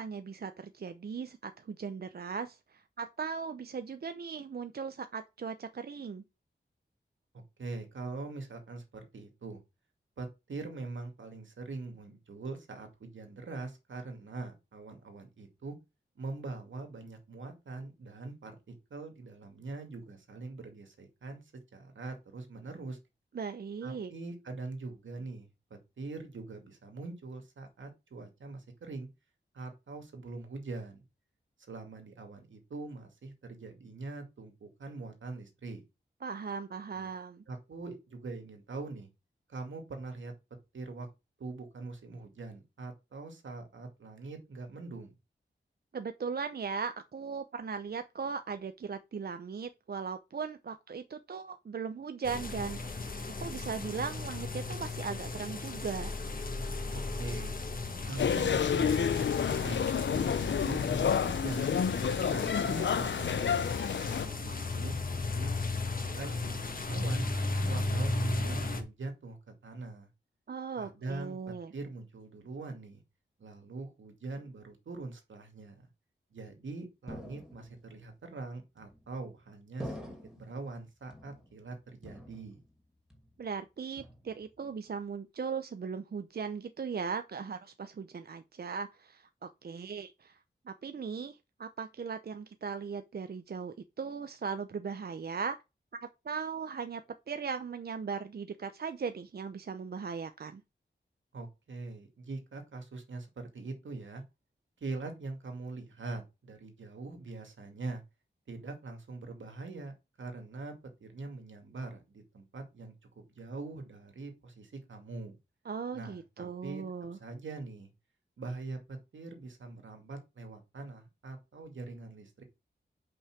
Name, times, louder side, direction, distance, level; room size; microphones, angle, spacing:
voice 1, 0.0-6.2 23.3-24.1 36.2-37.4 45.9-56.1 70.5-71.7 83.4-90.4 90.7-95.6 96.0-97.0 97.3-100.6 115.7-117.2, right 5 dB, 55° right, 0.6 m, -38 dB
voice 2, 7.6-9.6 10.2-15.8 16.2-21.4 21.7-23.0 23.8-25.5 26.0-29.1 29.5-31.0 31.6-35.8 36.9-37.1 37.5-39.1 39.5-40.3 40.7-41.1 41.4-45.1 56.9-57.6 58.0-61.8 62.3-67.3 67.7-69.4 69.6-70.1 70.8-73.0 73.4-75.9 76.3-82.6 101.3-104.2 104.8-108.0 108.5-112.9 113.4-115.4 115.9-116.8 117.2-117.9 118.4-122.4, right 3 dB, 80° right, 2.3 m, -43 dB
Brakes Squeak in Rain, 52.3-68.8, left 2 dB, 45° left, 1.5 m, -35 dB
sound 1, 58.2-64.3, left 7 dB, 70° left, 0.6 m, -29 dB
sound 2, 77.1-77.9 78.8-79.3 79.8-80.6 81.1-81.7 82.0-82.8 83.1-83.5 84.0-84.6, equal, 5° right, 2.6 m, -47 dB
5.7 x 5.4 x 6.0 m
wide cardioid pair, 95°, 19 cm